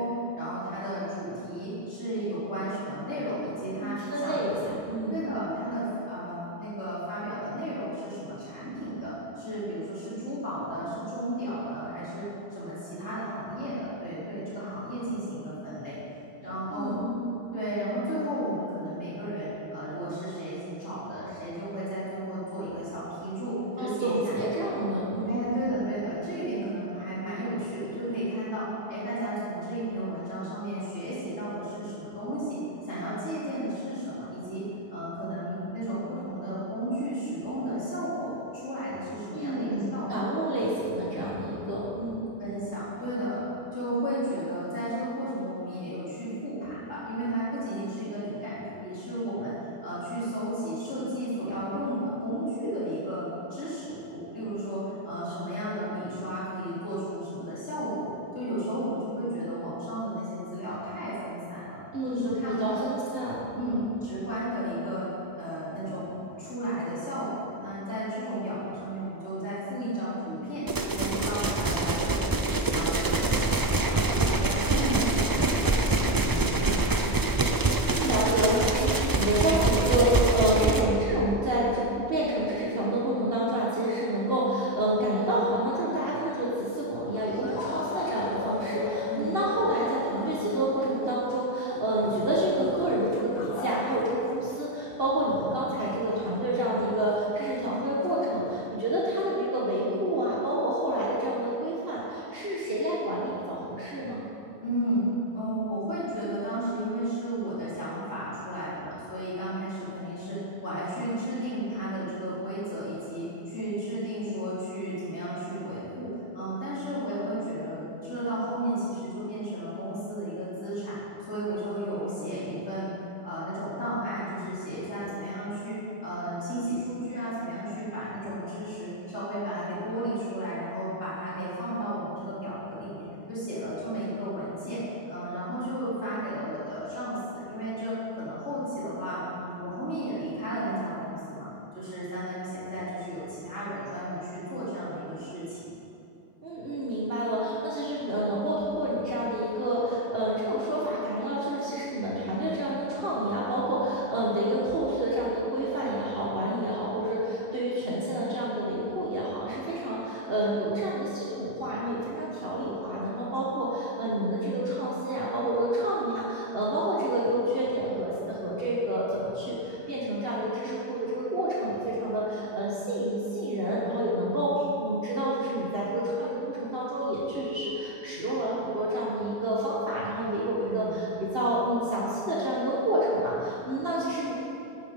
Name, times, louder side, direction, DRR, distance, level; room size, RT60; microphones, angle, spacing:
voice 1, 0.0-4.4 5.1-16.0 16.4-16.9 17.5-24.4 25.2-32.6 32.8-34.6 34.9-40.1 42.4-43.4 43.7-49.5 49.8-62.8 63.5-75.6 75.9-77.1 89.1-89.3 104.6-105.0 105.3-121.0 121.3-122.9 123.2-134.8 135.1-141.5 141.7-145.7 180.6-180.9, right 1 dB, 80° left, -10 dB, 3.4 m, -33 dB
voice 2, 3.8-5.1 16.7-17.3 23.8-25.4 39.3-42.3 61.9-63.9 74.7-75.0 77.9-104.2 146.4-184.3, right 1 dB, 55° right, -6 dB, 1.6 m, -28 dB
sound 1, 70.7-80.8, right 2 dB, 30° right, 0.4 m, -25 dB
sound 2, 87.1-94.5 94.8-98.7, left 4 dB, 60° left, 0.9 m, -39 dB
12.5 x 10.0 x 3.7 m, 2.8 s
omnidirectional pair, 1.2 m